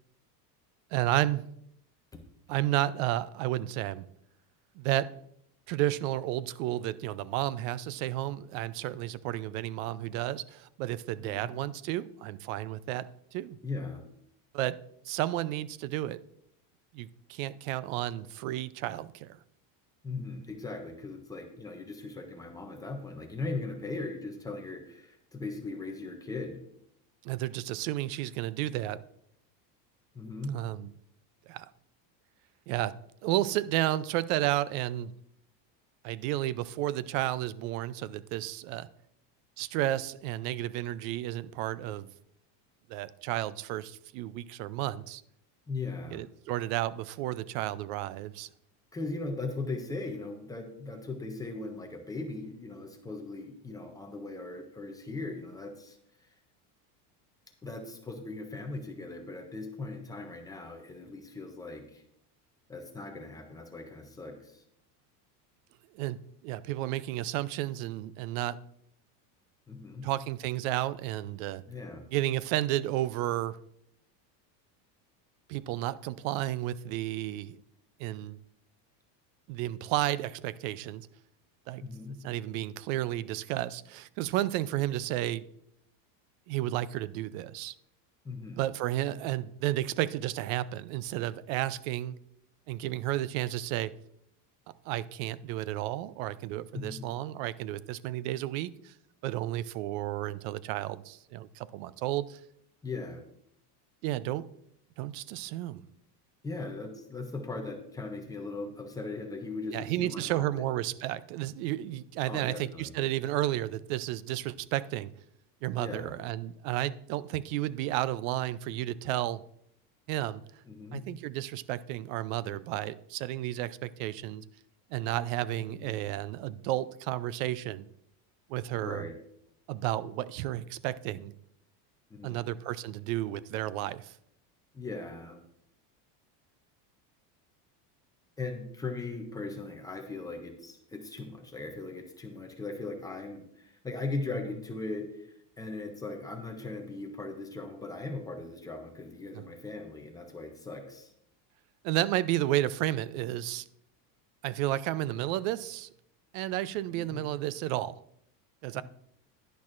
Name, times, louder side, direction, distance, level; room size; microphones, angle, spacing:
voice 1, 0.9-1.5 2.5-4.1 4.8-5.1 5.7-13.6 14.5-14.8 15.0-16.2 16.9-19.4 27.2-29.0 30.5-30.9 31.5-31.7 32.7-32.9 33.2-35.1 36.0-38.9 39.6-42.1 42.9-45.2 46.1-48.5 65.9-66.2 66.4-68.6 70.0-71.6 72.1-73.6 75.5-77.6 78.0-78.4 79.5-81.1 81.7-81.8 82.2-85.4 86.5-87.7 88.6-92.2 92.7-93.9 94.9-98.9 99.2-102.4 104.0-104.5 105.0-105.8 109.7-115.1 115.6-119.4 120.1-120.4 120.9-124.4 124.9-127.9 128.5-129.1 129.7-131.3 132.2-134.2 149.3-149.4 151.8-153.6 154.4-155.9 156.3-158.0 158.6-158.8, right 14 dB, 60° right, 0.5 m, -32 dB
voice 2, 11.2-11.5 13.6-14.1 20.0-26.6 30.1-30.5 45.7-46.2 48.9-56.3 57.6-62.0 62.7-64.6 69.7-70.1 71.7-72.0 81.8-82.2 88.2-88.6 89.1-89.2 96.7-97.1 102.8-103.2 106.4-110.6 112.3-112.9 115.8-116.1 120.7-121.1 125.7-125.9 128.8-129.2 132.1-132.5 134.7-135.4 138.4-151.1 156.9-157.2 158.7-158.8, left 3 dB, 10° left, 0.4 m, -39 dB
10.5 x 10.5 x 2.5 m
cardioid pair, 160°, 48 cm